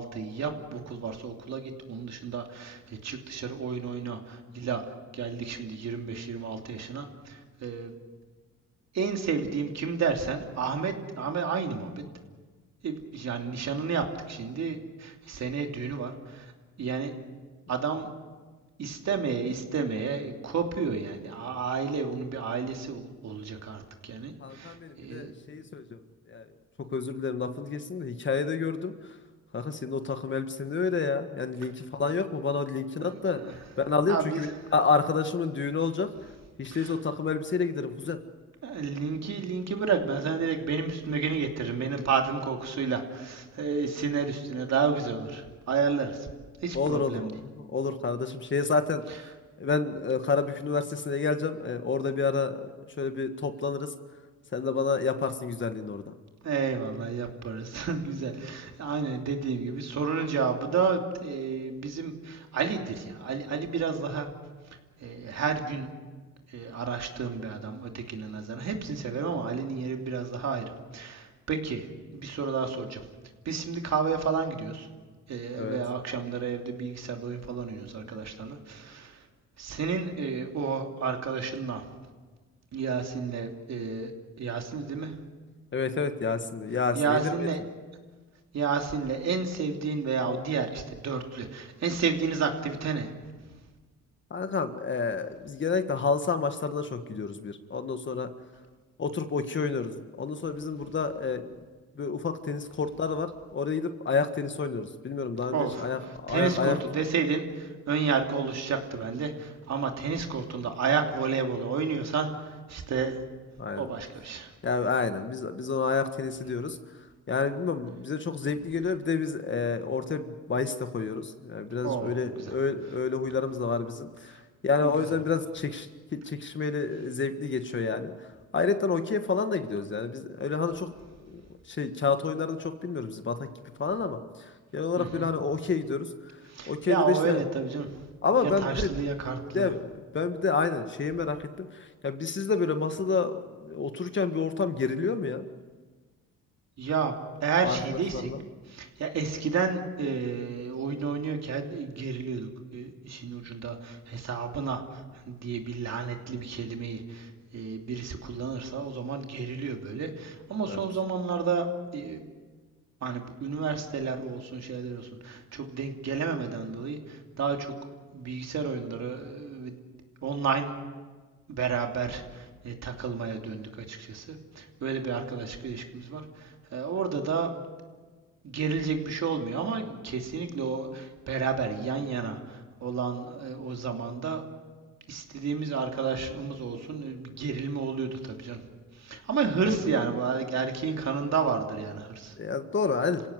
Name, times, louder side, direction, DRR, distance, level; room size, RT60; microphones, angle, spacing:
voice 1, 0.0-4.8 5.1-7.9 8.9-12.0 12.8-16.5 16.8-17.1 17.7-18.1 18.8-25.3 33.0-33.5 34.1-34.4 36.7-36.9 38.6-46.3 46.6-47.3 56.4-64.3 65.0-65.9 66.5-71.9 72.1-73.0 73.4-74.9 75.3-79.2 79.6-81.8 82.7-84.1 84.4-85.2 86.9-87.6 88.5-93.1 105.5-105.9 106.3-113.2 113.8-114.5 121.8-122.5 124.8-124.9 135.0-135.3 136.5-137.9 138.4-139.7 146.8-147.1 147.4-148.3 148.7-161.7 161.9-162.2 163.0-167.7 168.1-169.8 170.2-170.7 171.5-177.5 178.4-184.4 185.1-188.6 189.0-192.3, right 5 dB, 60° right, 3 dB, 3.0 m, -31 dB
voice 2, 24.4-26.0 26.3-26.4 26.9-29.1 29.5-33.4 33.8-36.1 36.6-38.2 46.7-49.0 49.6-52.7 53.0-53.9 54.5-56.1 75.6-75.8 85.7-87.5 94.3-98.3 99.0-101.4 102.0-106.8 113.6-113.9 114.6-116.8 117.3-125.9 126.1-131.4 131.7-133.5 133.8-136.1 136.7-137.4 138.2-138.9 139.5-145.4 147.6-147.8 148.1-148.4 160.7-160.8 189.1-189.2 189.6-189.8 192.4-193.2, left 5 dB, 40° left, 9 dB, 1.7 m, -29 dB
27.5 x 17.0 x 8.1 m, 1.4 s
cardioid pair, 90°, 30 cm